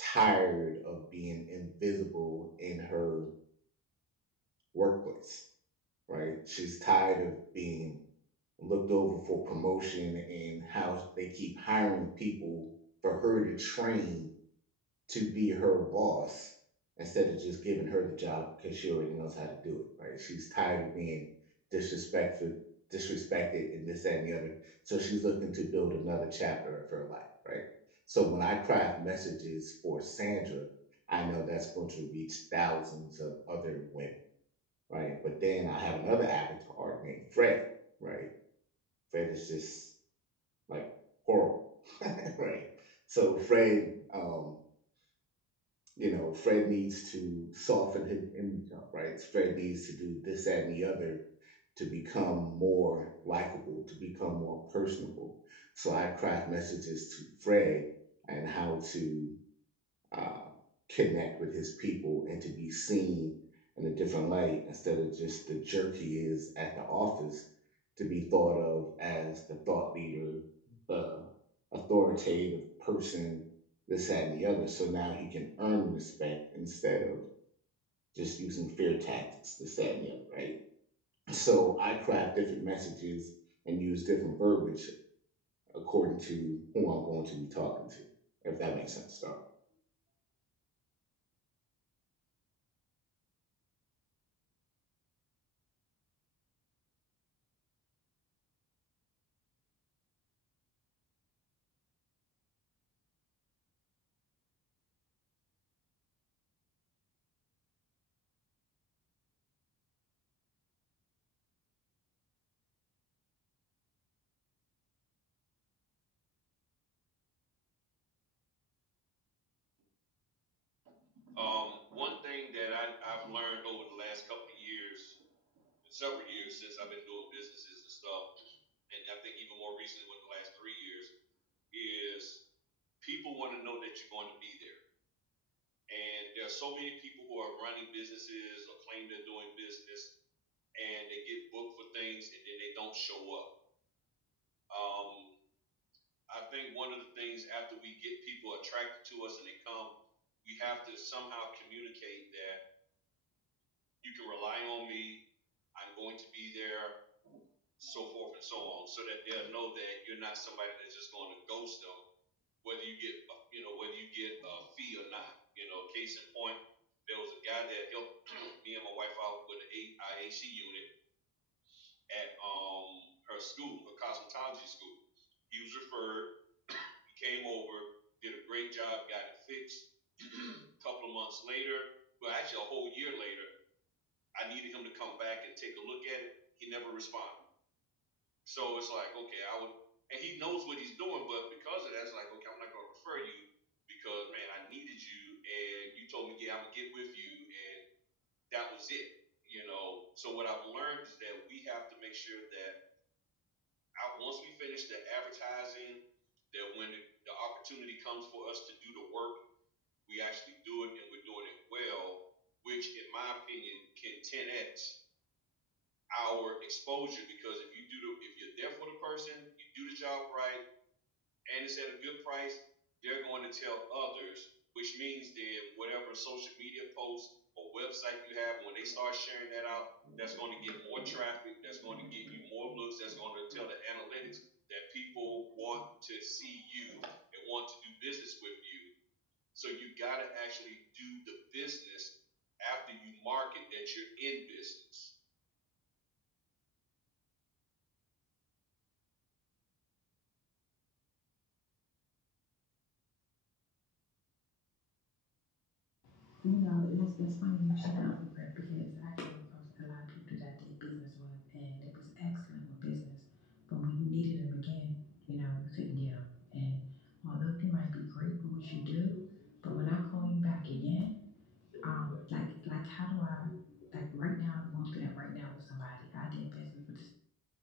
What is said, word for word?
tired of being invisible in her workplace, right? She's tired of being looked over for promotion and how they keep hiring people for her to train to be her boss instead of just giving her the job because she already knows how to do it, right? She's tired of being disrespectful, disrespected and this, that, and the other. So she's looking to build another chapter of her life, right? So when I craft messages for Sandra, I know that's going to reach thousands of other women, right? But then I have another avatar named Fred, right? Fred is just like horrible, right? So Fred, um, you know, Fred needs to soften his image up, right? Fred needs to do this, that, and the other to become more likable, to become more personable. So I craft messages to Fred and how to uh, connect with his people and to be seen in a different light instead of just the jerk he is at the office, to be thought of as the thought leader, the authoritative person, this, that, and the other. So now he can earn respect instead of just using fear tactics, this, that, and the other, right? So I craft different messages and use different verbiage according to who I'm going to be talking to, if that makes sense, Star. Um, one thing that I, I've learned over the last couple of years, several years since I've been doing businesses and stuff, and I think even more recently within the last three years, is people want to know that you're going to be there. And there are so many people who are running businesses or claim they're doing business, and they get booked for things and then they don't show up. Um, I think one of the things after we get people attracted to us and they come, we have to somehow communicate that you can rely on me, I'm going to be there, so forth and so on, so that they'll know that you're not somebody that's just going to ghost them, whether you get, you know, whether you get a fee or not. You know, case in point, there was a guy that helped me and my wife out with an I A C unit at um her school, her cosmetology school. He was referred, he came over, did a great job, got it fixed. A couple of months later, well, actually a whole year later, I needed him to come back and take a look at it. He never responded. So it's like, okay, I would, and he knows what he's doing, but because of that, it's like, okay, I'm not going to refer you because, man, I needed you, and you told me, yeah, I'm going to get with you, and that was it, you know. So what I've learned is that we have to make sure that once we finish the advertising, that when the, the opportunity comes for us to do the work, we actually do it, and we're doing it well, which in my opinion can ten X our exposure, because if you do the, if you're there for the person, you do the job right, and it's at a good price, they're going to tell others, which means that whatever social media post or website you have, when they start sharing that out, that's going to get more traffic, that's going to get you more looks, that's going to tell the analytics that people want to see you and want to do business with you. So you got to actually do the business after you market that you're in business. You know, that's, that's funny you should know, because I came across a lot of people that I did business with, and it was excellent with business. But when you needed them again, you know, you couldn't get them. And although they might be great with what you do, but when I call you back again, um, like, like how do I, like right now, I'm going through that right now with somebody. I did business with this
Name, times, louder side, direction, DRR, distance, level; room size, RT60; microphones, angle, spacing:
voice 1, 0.0-3.3 4.7-5.4 6.1-8.0 8.6-12.7 13.0-14.3 15.1-16.5 17.0-21.2 21.7-22.5 22.9-27.6 28.1-30.7 31.1-34.1 34.9-37.6 38.0-38.3 39.1-39.9 40.7-40.8 41.3-41.5 41.8-44.6 46.0-51.2 51.4-57.8 58.3-59.3 60.1-60.5 60.9-63.3 63.8-67.4 68.0-69.4 69.7-70.4 70.9-71.3 71.7-73.4 73.9-77.2 78.1-80.5 81.3-83.3 83.6-84.9 85.7-88.0 88.4-89.4, right 2 dB, 25° right, 0 dB, 1.3 m, -34 dB
voice 2, 121.3-125.2 125.8-128.6 128.9-131.1 131.7-132.4 133.0-134.8 135.9-140.1 140.7-143.4 144.7-145.4 146.3-149.9 150.4-152.6 154.0-155.2 155.7-156.9 157.2-157.4 157.8-162.0 162.6-166.6 167.1-170.8 171.7-175.2 175.5-176.2 176.7-177.8 178.2-179.8 180.2-181.9 182.2-183.5 184.3-186.3 186.6-187.3 188.5-189.7 190.1-193.4 193.9-197.8 198.5-199.1 199.4-202.7 203.9-206.0 206.5-209.3 210.1-212.2 212.6-214.9 216.1-219.4 219.7-220.6 221.4-222.6 223.0-224.5 224.7-227.3 227.6-234.3 234.7-238.9 239.5-242.1 242.6-245.1, right 4 dB, 55° right, 0 dB, 1.4 m, -43 dB
voice 3, 256.0-265.0 265.3-277.1, left 4 dB, 80° left, -3 dB, 1.5 m, -38 dB
7.1 x 6.4 x 3.0 m, 0.62 s
cardioid pair, 150°, 37 cm